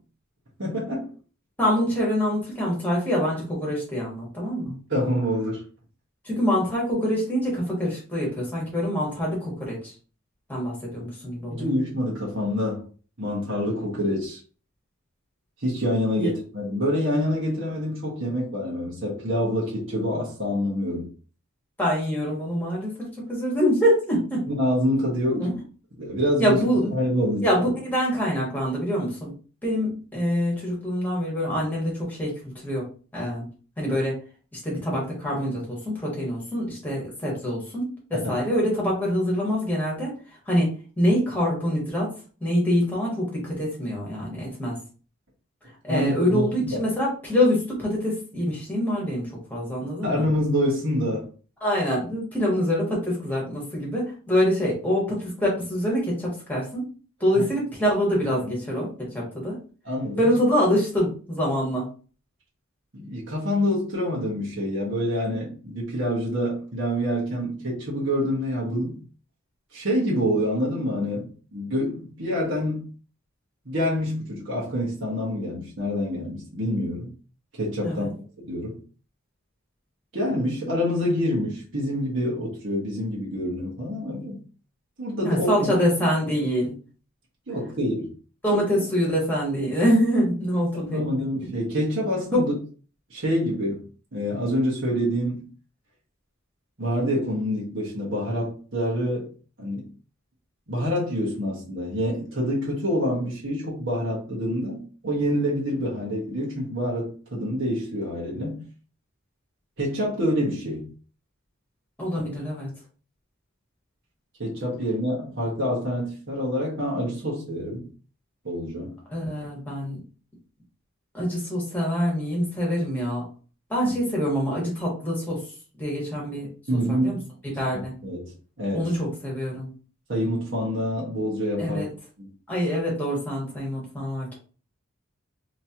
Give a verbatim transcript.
Sen bunu çevrene anlatırken bu tarifi yabancı kokoreç diye anlat, tamam mı? Tamam olur. Çünkü mantar kokoreç deyince kafa karışıklığı yapıyor. Sanki böyle mantarlı kokoreçten bahsediyormuşsun gibi Hiç oluyor. uyuşmadı kafamda mantarlı kokoreç. Hiç yan yana Ye- getirmedim. Böyle yan yana getiremediğim çok yemek var ama mesela pilavla ketçabı asla anlamıyorum. Ben yiyorum onu maalesef, çok özür dilerim. Ağzımın tadı yok ki. Biraz Ya başım bu ağrıdı ya bu zaten. neden kaynaklandı biliyor musun? Benim e, çocukluğumdan beri böyle annemde çok şey kültürü yok. E, hani böyle işte bir tabakta karbonhidrat olsun, protein olsun, işte sebze olsun vesaire. Öyle tabaklar hazırlamaz genelde. Hani ney karbonhidrat, ney değil falan çok dikkat etmiyor, yani etmez. E, Karnımız öyle olduğu doysun için da. mesela pilav üstü patates yemişliğim var benim çok fazla, anladın mı? Karnımız doysun da. Aynen. Pilavın üzerine patates kızartması gibi. Böyle şey. O patates kızartması üzerine ketçap sıkarsın. Dolayısıyla pilavda da biraz geçer o. Ketçapta da. Anladım. Ben o Hiç tada alıştım zamanla. kafamda oturtamadığım bir şey ya. Böyle yani bir pilavcıda pilav yerken ketçabı gördüğümde ya bu şey gibi oluyor, anladın mı? Hani gö- bir yerden gelmiş bu çocuk. Afganistan'dan mı gelmiş? Nereden gelmiş? Bilmiyorum. Evet. Ketçaptan bahsediyorum. Gelmiş, aramıza girmiş. Bizim gibi oturuyor, bizim gibi görünüyor falan ama burada da Yani salça oluyor. desen değil. Yok değil. Çok Domates suyu desen değil. Ne oldu belli anlamadığım bir değil. şey. Ketçap aslında Çok. şey gibi, e, az önce söylediğim vardı ya konunun ilk başında, baharatları hani baharat yiyorsun aslında. Ye- tadı kötü olan bir şeyi çok baharatladığında o yenilebilir bir hale geliyor. Çünkü baharat tadını değiştiriyor haliyle. Ketçap da öyle bir şey. Olabilir, evet. Ketçap yerine farklı alternatifler olarak ben acı sos severim. Bolca. Ee, ben acı sos sever miyim? Severim ya. Ben şey seviyorum ama acı tatlı sos diye geçen bir Hı sos var, hı. biliyor musun? Biberli. Evet. Onu Evet. çok seviyorum. Sayı mutfağında bolca yapar. Evet. Ay evet, doğru, sen Tay mutfağın var.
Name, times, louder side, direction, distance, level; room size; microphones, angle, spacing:
voice 1, 0.6-1.1 4.9-5.6 11.5-12.8 13.2-14.4 15.6-21.1 24.5-25.5 26.0-26.6 26.9-27.5 38.1-38.3 45.9-46.8 50.0-51.2 57.4-57.5 59.8-60.3 62.9-69.0 69.7-72.9 73.6-77.1 77.6-78.1 78.4-78.8 80.1-84.4 85.0-85.7 87.5-88.1 88.5-88.6 90.8-92.5 93.1-93.8 94.1-95.5 96.8-99.3 99.6-99.8 100.7-108.6 109.8-110.9 114.4-117.8 118.4-118.9 126.7-127.1 128.0-128.3 128.6-128.9 130.1-131.8, equal, 60° right, 1.4 m, -26 dB
voice 2, 1.6-4.7 6.2-9.9 10.5-11.7 16.2-16.3 21.8-24.4 25.3-25.5 26.4-26.9 27.4-29.3 29.6-32.3 32.6-32.8 33.1-33.4 33.8-34.2 34.5-40.1 40.5-40.7 41.0-42.1 42.4-44.7 45.8-50.3 51.6-56.8 57.2-59.5 60.2-61.9 77.8-78.1 85.2-86.7 88.4-91.5 92.3-92.4 112.0-112.7 119.1-120.0 121.1-123.2 123.7-125.4 125.8-126.5 126.9-127.2 127.6-127.9 128.7-129.7 131.6-131.9 132.5-134.3, equal, 10° left, 1.4 m, -25 dB
3.2 x 3.1 x 2.8 m
head